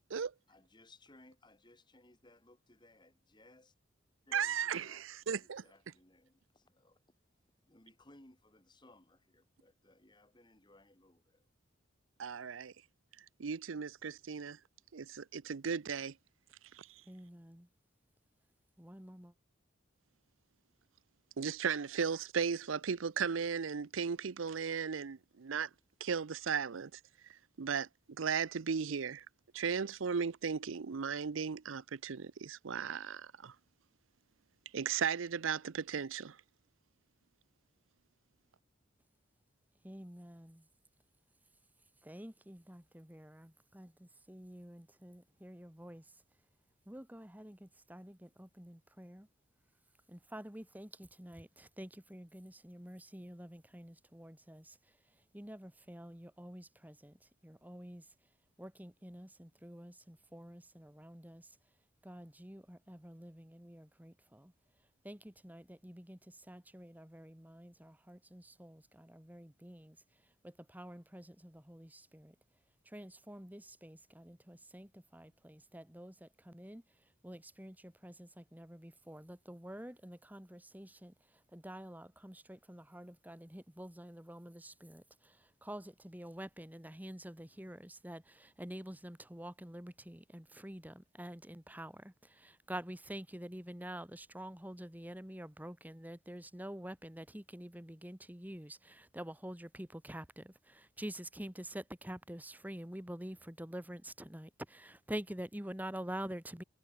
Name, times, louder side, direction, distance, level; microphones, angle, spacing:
voice 1, 0.5-3.7 4.3-5.1 5.4-7.0 7.7-11.5, left 2 dB, 25° left, 2.4 m, -63 dB
voice 2, 4.3-5.6 12.2-12.7 13.4-14.6 14.9-16.1 16.7-16.9 21.4-25.7 26.0-27.0 27.6-27.9 28.2-29.2 29.5-33.5 34.7-36.4, right 6 dB, 85° right, 0.6 m, -36 dB
voice 3, 17.1-17.7 18.8-19.3 39.8-40.7 42.0-46.2 46.8-49.3 50.1-58.1 58.6-61.6 62.0-64.5 65.0-72.3 72.8-106.6, right 1 dB, 10° right, 1.6 m, -48 dB
head